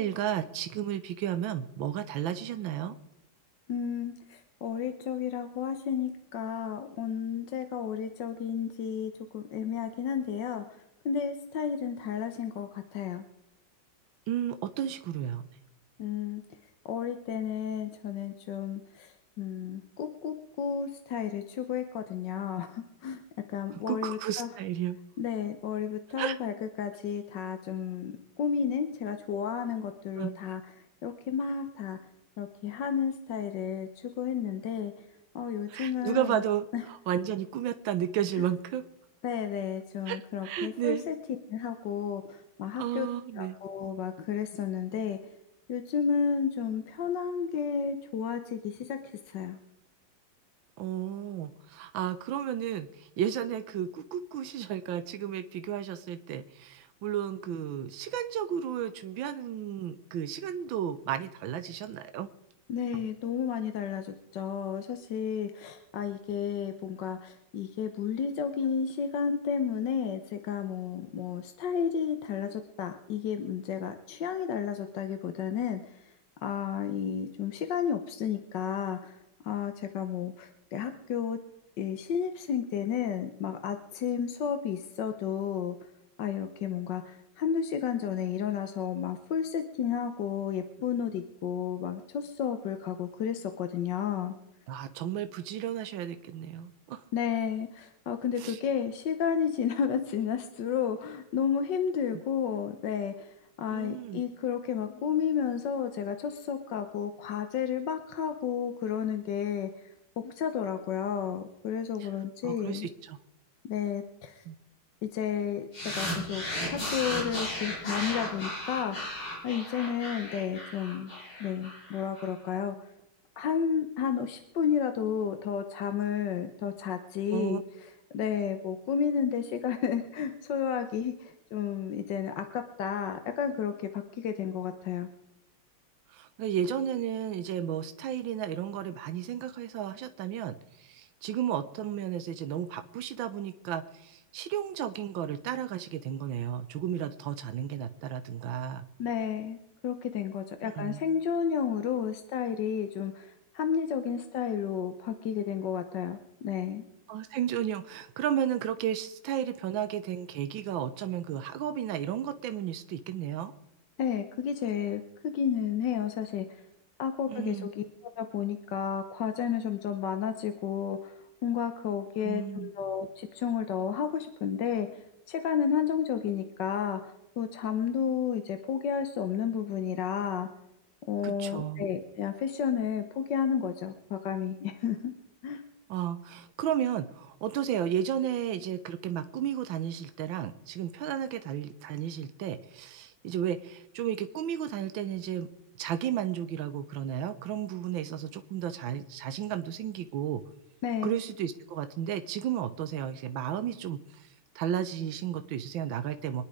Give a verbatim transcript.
일과 지금을 비교하면 뭐가 달라지셨나요? 음. 어릴 적이라고 하시니까 언제가 어릴 적인지 조금 애매하긴 한데요. 근데 스타일은 달라진 것 같아요. 음 어떤 식으로요? 네. 음. 어릴 때는 저는 좀 음 꾸꾸꾸 스타일을 추구했거든요. 약간 꾸꾸꾸 머리부터 스타일이요? 네. 머리부터 발끝까지 다 좀 꾸미는 제가 좋아하는 것들로 음. 다 이렇게 막 다 이렇게 하는 스타일을 추구했는데 어 누가 요즘은 봐도 완전히 꾸몄다 느껴질 만큼? 네네. 좀 그렇게 풀 네. 세팅을 하고 막 학교도 아 네. 가고 막 그랬었는데 요즘은 좀 편한 게 좋아지기 시작했어요. 어. 아 그러면은 예전에 그 꾸꾸꾸 시절과 지금에 비교하셨을 때 물론 그 시간적으로 준비하는 그 시간도 많이 달라지셨나요? 네. 너무 많이 달라졌죠. 사실 아 이게 뭔가 이게 물리적인 시간 때문에 제가 뭐 뭐 '스타일이 달라졌다.' 이게 문제가 취향이 달라졌다기보다는 아 이 좀 시간이 없으니까 아 제가 뭐 그 학교 이 신입생 때는 막 아침 수업이 있어도 아 이렇게 뭔가 한두 시간 전에 일어나서 막 풀 세팅하고 예쁜 옷 입고 막 첫 수업을 가고 그랬었거든요. 아 정말 부지런하셔야 됐겠네요. 네. 아 근데 그게 시간이 지나면 지날수록 너무 음. 힘들고 네. 아 음. 이 그렇게 막 꾸미면서 제가 첫 수업 가고 과제를 막 하고 그러는 게 벅차더라고요. 그래서 어 그럴 수 그런지 있죠. 네. 음. 이제 제가 계속 학교를 계속 다니다 보니까 아 이제는 네 좀 네 뭐라 그럴까요? 한 한 어 십 분이라도 더 잠을 더 어. 자지 네 뭐 '꾸미는 데 시간을 소요하기 좀 이제는 아깝다.' 약간 그렇게 바뀌게 된 것 같아요. 그러니까 예전에는 이제 뭐 스타일이나 이런 거를 많이 생각해서 하셨다면 지금은 어떤 면에서 이제 너무 바쁘시다 보니까 실용적인 거를 따라가시게 된 거네요. '조금이라도 더 자는 게 낫다.'라든가. 네. 그렇게 된 거죠. 약간 음. 생존형으로 스타일이 좀 합리적인 스타일로 바뀌게 된 것 같아요. 네. 어 생존형. 그러면은 그렇게 스타일이 변하게 된 계기가 어쩌면 그 학업이나 이런 것 때문일 수도 있겠네요. 네. 그게 제일 크기는 해요. 사실 학업을 음. 계속 이어가다 보니까 과제는 점점 많아지고 뭔가 거기에 좀 음. 더 집중을 더 하고 싶은데 시간은 한정적이니까 또 잠도 이제 포기할 수 없는 부분이라 어 그쵸. 네 그냥 패션을 포기하는 거죠 과감히. 아 그러면 어떠세요? 예전에 이제 그렇게 막 꾸미고 다니실 때랑 지금 편안하게 달리 다니실 때 이제 왜 좀 이렇게 꾸미고 다닐 때는 이제 자기 만족이라고 그러나요? 그런 부분에 있어서 쪼끔 더 자 자신감도 생기고 네. 그럴 수도 있을 것 같은데 지금은 어떠세요? 이제 마음이 좀 달라지신 것도 있으세요? 나갈 때 뭐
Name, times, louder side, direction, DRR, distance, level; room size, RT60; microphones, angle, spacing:
voice 1, 0.0-2.9 14.3-15.4 23.7-25.0 26.2-26.4 30.2-30.4 35.7-38.8 40.1-41.0 42.8-43.6 50.8-62.3 94.7-97.0 98.4-98.6 102.1-102.2 103.7-104.2 112.0-112.1 112.4-113.2 114.5-114.6 127.3-127.6 136.1-148.8 150.6-151.0 157.1-163.5 167.3-167.7 172.2-172.7 181.2-181.8 185.9-195.5 195.8-200.4 201.0-204.3 204.5-206.4, right 10 dB, 75° right, 9 dB, 1.5 m, -33 dB
voice 2, 3.7-10.6 11.0-13.2 16.0-16.4 16.8-23.2 23.5-24.5 25.2-28.1 28.4-30.6 31.0-32.0 32.4-34.9 35.3-36.4 36.7-36.8 39.2-41.2 41.5-43.1 43.4-45.2 45.7-49.0 49.3-49.6 62.7-76.1 76.4-79.2 79.4-81.4 81.8-85.8 86.2-94.3 97.1-109.9 110.2-112.9 113.6-114.4 115.0-119.1 119.4-121.1 121.4-122.7 123.4-127.6 128.1-135.1 149.0-149.6 149.8-156.8 164.0-166.6 167.0-167.8 168.2-174.9 175.3-180.5 181.1-185.1 185.4-185.6 200.8-201.2, left 7 dB, 65° left, 7 dB, 1.5 m, -32 dB
sound 1, 115.7-122.3, left 1 dB, 90° left, 7.0 m, -35 dB
25.0 x 10.0 x 4.9 m, 0.88 s
omnidirectional pair, 2.2 m